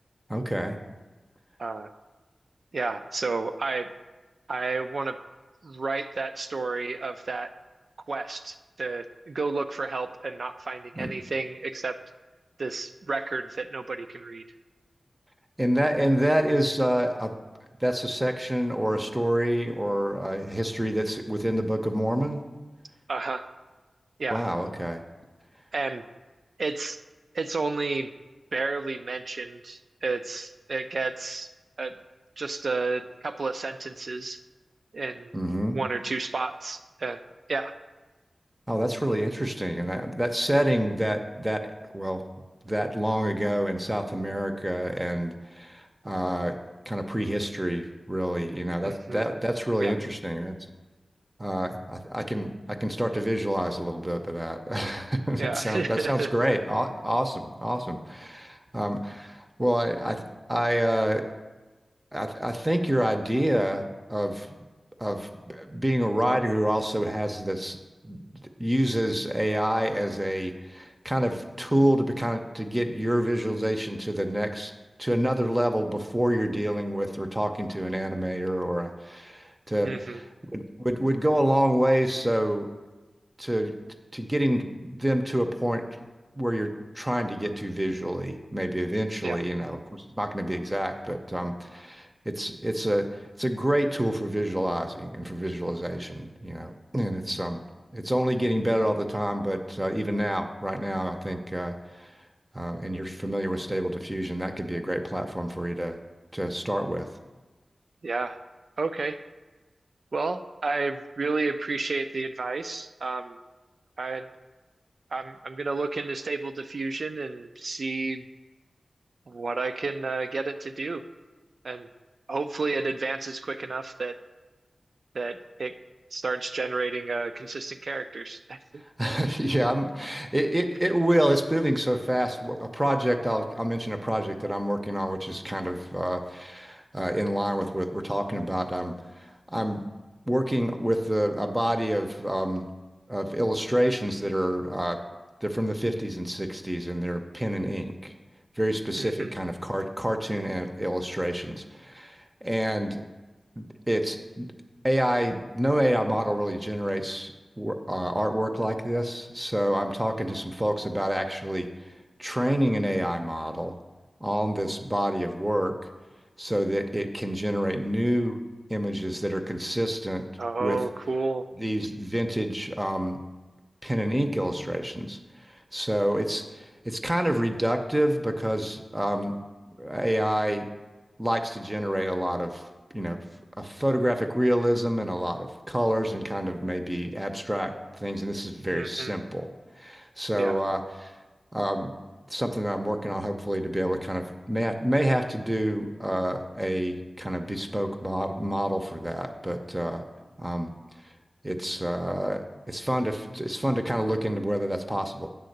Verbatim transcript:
Okay. Uh, yeah, so I I want to write that story of that quest to go look for help and not finding Mm. anything except this record that nobody can read. And that and that is uh, a that's a section or a story or a history that's within the Book of Mormon. Uh-huh. Yeah. Wow. Okay. And it's it's only barely mentioned. It's it gets uh just a couple of sentences in one or Hmm. two spots. Uh, yeah. Oh, that's really interesting. And that that setting that that well that long ago in South America and uh, kind of prehistory, really, you know, that Hmm. that that's really Yeah. interesting. That's uh, I, I can I can start to visualize a little bit of that. That Yeah. sounds that sounds great. Aw- Awesome, awesome. Um, well, I I I, uh, I I think your idea of of being a writer who also has this uses A I as a kind of tool to be kind of to get your visualization to the next to another level before you're dealing with or talking to an animator or a, to Hmm. would, would go a long way so to to getting them to a point where you're trying to get to visually, maybe Yeah. eventually, you know, of course it's not going to be exact, but um, it's it's a it's a great tool for visualizing and for visualization, you know, and it's um it's only getting better all the time. But uh, even now, right now, I think, uh, uh, and you're familiar with Stable Diffusion, that could be a great platform for you to to start with. Yeah. Okay. Well, I really appreciate the advice. Um, I I'm I'm gonna look into Stable Diffusion and see what I can uh, get it to do, and hopefully it advances quick enough that that it starts generating uh, consistent characters. Yeah, I'm, it, it it will. It's moving so fast. A project I'll I'll mention a project that I'm working on, which is kind of uh, uh, in line with what we're talking about. I'm I'm working with a, a body of um, of illustrations that are uh, they're from the fifties and sixties, and they're pen and ink, very specific kind of car, cartoon and illustrations, and it's A I. No A I model really generates uh, artwork like this. So I'm talking to some folks about actually training an A I model on this body of work so that it can generate new images that are consistent with Oh, cool. these vintage um, pen and ink illustrations. So it's it's kind of reductive because um, A I likes to generate a lot of, you know, a photographic realism and a lot of colors and kind of maybe abstract things. And this is very Hmm. simple. Yeah. So uh, um, something that I'm working on, hopefully, to be able to kind of may, may have to do uh, a kind of bespoke model for that, but uh, um, it's uh, it's fun to it's fun to kind of look into whether that's possible.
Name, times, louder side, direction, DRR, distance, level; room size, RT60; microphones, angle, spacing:
voice 1, 0.3-0.8 11.0-11.1 15.6-17.3 17.8-22.4 24.3-25.0 35.3-35.8 38.7-41.7 41.9-42.2 42.6-46.6 46.9-50.5 51.4-60.2 60.5-61.3 62.1-63.8 64.1-64.6 65.0-67.8 68.0-68.3 68.6-74.7 75.0-80.2 80.5-82.7 83.4-83.8 84.1-85.8 86.3-93.1 93.4-97.6 97.9-102.1 102.5-106.0 106.3-107.1 129.0-139.9 140.3-142.7 143.1-145.0 145.4-148.1 148.6-153.0 153.6-154.5 154.8-157.3 157.6-161.7 162.2-163.8 164.2-165.8 166.4-168.4 168.7-170.3 170.6-170.8 171.6-173.2 173.8-175.2 175.7-179.4 179.8-180.7 181.2-182.6 182.9-183.2 183.6-189.5 189.8-191.1 191.5-191.9 192.3-200.0 200.4-200.7 201.4-205.3, equal, 15° right, 5 dB, 0.7 m, -27 dB
voice 2, 1.6-1.9 2.7-3.9 4.5-5.2 5.6-7.5 8.1-12.0 12.6-14.4 23.1-23.5 24.2-24.4 25.7-26.0 26.6-27.0 27.3-28.1 28.5-31.5 31.8-31.9 32.4-34.4 34.9-35.3 35.7-37.2 37.5-37.7 48.8-49.2 49.8-49.9 55.4-56.5 79.8-80.2 89.2-89.4 108.0-108.4 108.8-109.2 110.1-113.4 114.0-114.3 115.1-118.2 119.3-121.0 121.6-121.9 122.3-124.2 125.1-125.7 126.1-128.6 149.0-149.3 170.4-171.5 188.7-189.1 190.4-190.6, right 3 dB, 70° right, 9 dB, 0.4 m, -31 dB
9.3 x 3.7 x 6.5 m, 1.2 s
wide cardioid pair, 75°, 0 cm